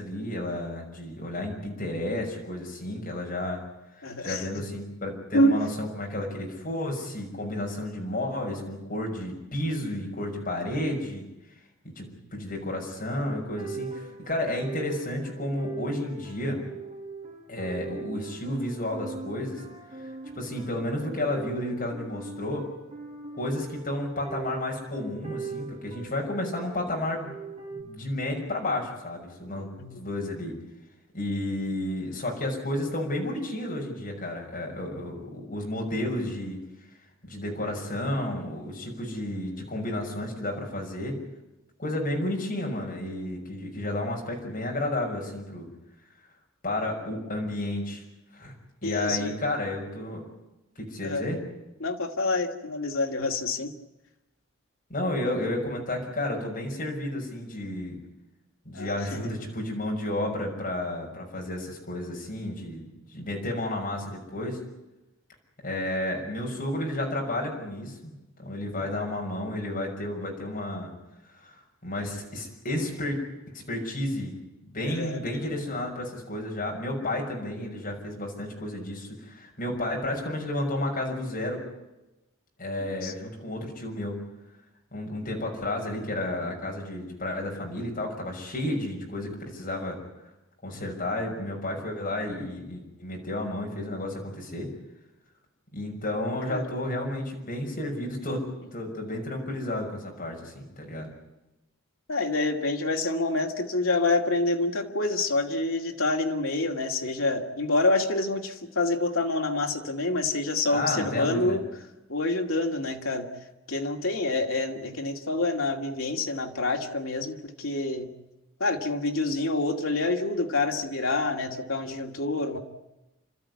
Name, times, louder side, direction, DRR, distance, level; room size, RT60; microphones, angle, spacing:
voice 1, 0.0-3.6 4.0-11.2 12.0-12.1 12.3-16.6 17.5-19.6 20.0-22.7 23.3-27.3 27.7-30.5 31.1-36.6 37.2-41.2 41.8-45.7 46.6-48.0 48.3-48.5 48.8-50.2 50.8-51.4 54.9-58.0 58.6-62.9 63.1-64.6 65.6-68.1 68.4-70.9 71.4-71.5 71.8-73.2 73.5-74.3 74.6-81.6 82.6-84.2 84.9-90.0 90.6-94.7 95.7-98.4 98.7-101.1 110.7-111.6, left 1 dB, 40° left, 0 dB, 6.2 m, -32 dB
voice 2, 4.0-4.6 5.3-5.6 12.0-12.1 29.8-30.0 48.8-49.3 51.0-51.2 51.8-53.7 58.7-59.2 68.8-68.9 74.9-75.2 82.8-83.1 90.7-91.0 96.5-96.6 102.1-111.6 112.1-113.3 113.7-118.1 118.6-122.6, left 2 dB, 75° left, 2 dB, 2.2 m, -27 dB
sound 1, 13.3-27.8, right 4 dB, 30° right, 3.1 m, -41 dB
29.5 x 13.5 x 9.6 m, 0.99 s
head